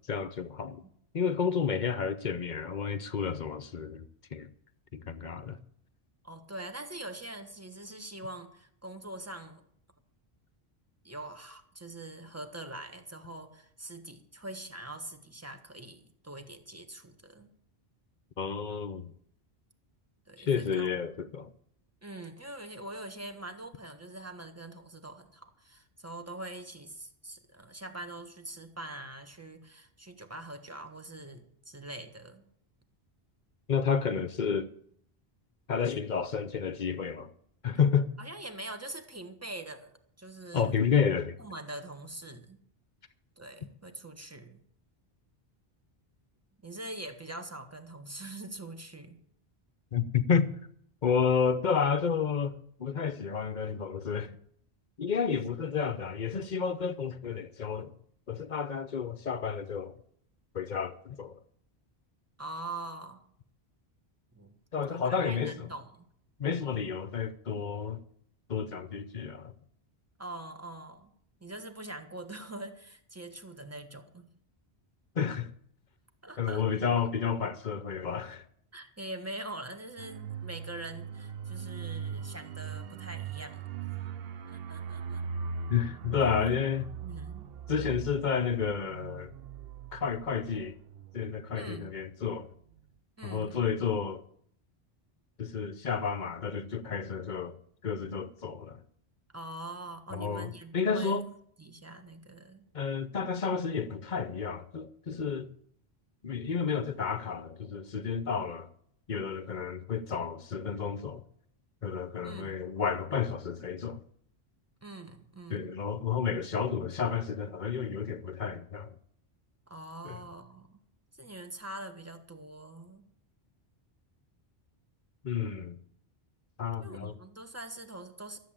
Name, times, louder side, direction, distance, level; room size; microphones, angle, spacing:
voice 1, 0.1-0.8 1.1-4.5 4.9-5.6 18.4-19.1 20.4-21.5 33.7-34.7 35.7-37.3 37.6-38.1 40.5-41.4 49.9-50.5 51.0-52.5 52.8-54.4 55.0-57.9 58.3-60.0 60.5-61.4 64.7-65.7 66.4-68.0 68.5-69.5 75.2-75.5 76.4-78.4 85.7-86.9 87.7-89.3 89.9-90.7 91.1-92.5 93.2-94.2 95.4-97.6 97.8-98.8 100.1-101.2 102.7-105.5 106.2-108.7 109.1-111.2 111.8-114.0 115.5-118.9 120.0-120.2 125.2-125.8 126.6-127.2, left 6 dB, 50° left, 0.8 m, -31 dB
voice 2, 6.2-9.6 11.0-17.5 20.3-20.9 22.0-32.5 38.2-40.8 41.4-42.6 43.4-44.6 46.6-49.2 62.4-63.2 64.3-64.6 64.9-66.1 70.2-71.1 71.4-74.3 76.2-76.6 78.7-83.7 84.0-84.1 84.5-85.2 86.2-86.5 87.0-87.5 91.5-92.0 93.2-93.7 99.3-101.2 101.6-102.7 112.2-112.6 114.8-115.8 119.7-120.8 121.2-123.1 126.8-128.4, right 2 dB, 15° right, 1.4 m, -43 dB
sound 1, 80.0-92.3 92.6-92.8, right 6 dB, 70° right, 0.9 m, -40 dB
13.0 x 7.8 x 8.8 m
omnidirectional pair, 1.1 m